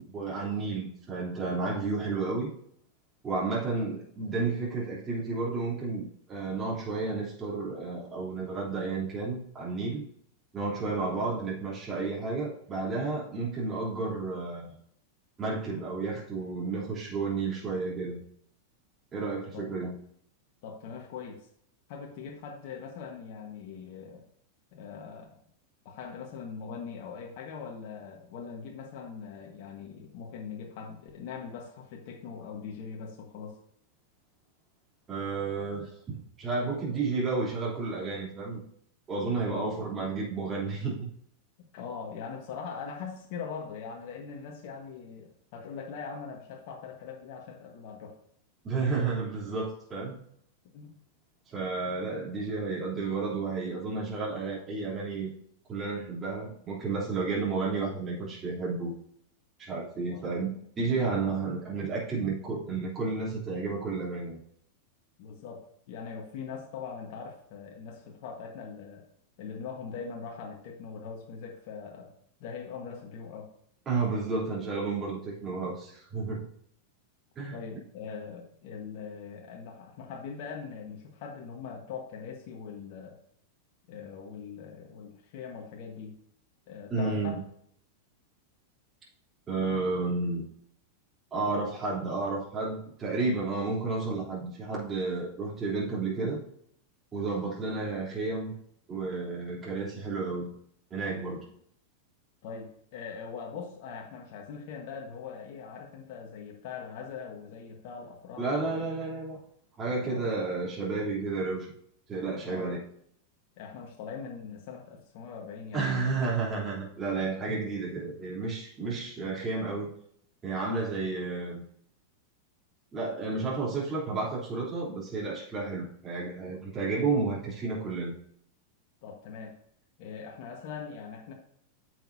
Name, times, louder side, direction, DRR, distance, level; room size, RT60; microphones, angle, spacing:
voice 1, 0.0-2.5 3.2-10.0 10.5-14.7 15.4-18.2 19.1-19.9 35.1-38.6 39.1-41.0 48.6-50.2 51.5-55.3 55.7-58.9 59.6-64.4 73.9-76.5 77.4-77.6 86.9-87.3 89.5-90.4 91.3-96.4 97.1-98.6 98.9-100.5 100.9-101.5 108.4-109.4 109.8-111.7 112.1-112.8 115.7-119.9 120.4-121.6 122.9-128.1, right 3 dB, 25° right, -5 dB, 3.3 m, -31 dB
voice 2, 20.6-21.5 21.9-24.3 24.7-25.4 25.8-33.6 39.4-39.8 41.7-48.2 50.7-50.9 60.1-60.4 65.2-69.1 69.4-72.1 72.4-73.5 77.5-83.2 83.9-86.1 86.7-87.4 102.4-108.8 110.0-110.2 112.4-112.7 113.6-116.2 118.2-118.3 129.0-129.6 130.0-131.3, left 6 dB, 60° left, 1 dB, 1.4 m, -41 dB
8.9 x 6.3 x 2.7 m, 0.67 s
hypercardioid pair, 115°, 0 cm